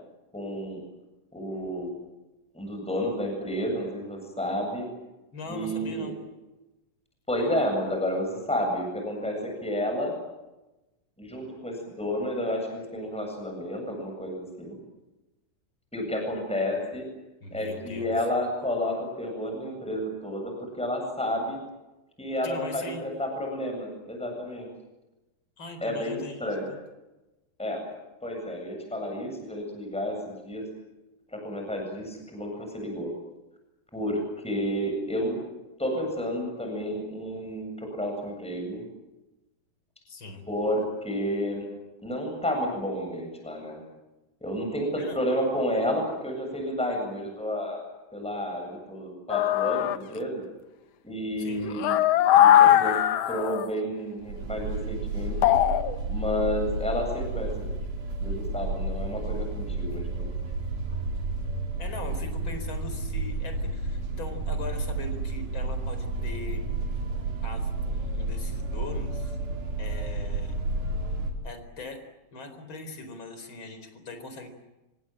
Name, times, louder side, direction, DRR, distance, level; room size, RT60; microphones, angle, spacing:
voice 1, 0.3-0.8 1.3-1.9 2.5-4.9 5.5-6.1 7.3-10.1 11.2-14.8 15.9-17.0 17.5-21.6 22.2-24.7 25.8-26.7 27.6-27.8 28.2-30.6 31.3-33.1 33.9-35.4 35.8-38.9 40.5-41.7 42.0-43.8 44.4-47.8 48.1-50.5 51.0-52.0 52.3-53.0 53.3-55.4 56.1-57.7 58.2-60.1, equal, ahead, 2 dB, 7.8 m, -31 dB
voice 2, 5.3-6.2 17.4-18.1 22.4-23.0 25.6-26.5 40.1-40.5 45.0-45.2 51.4-51.7 52.5-52.8 61.8-66.7 67.4-69.4 69.8-70.6 71.4-72.0 72.3-74.5, left 3 dB, 35° left, 8 dB, 4.9 m, -40 dB
sound 1, 49.3-50.0 51.7-53.7 55.4-56.0, left 11 dB, 65° left, 1.6 m, -20 dB
sound 2, 54.2-71.3, right 2 dB, 85° right, 6.5 m, -31 dB
28.0 x 25.0 x 7.8 m, 1.0 s
omnidirectional pair, 4.0 m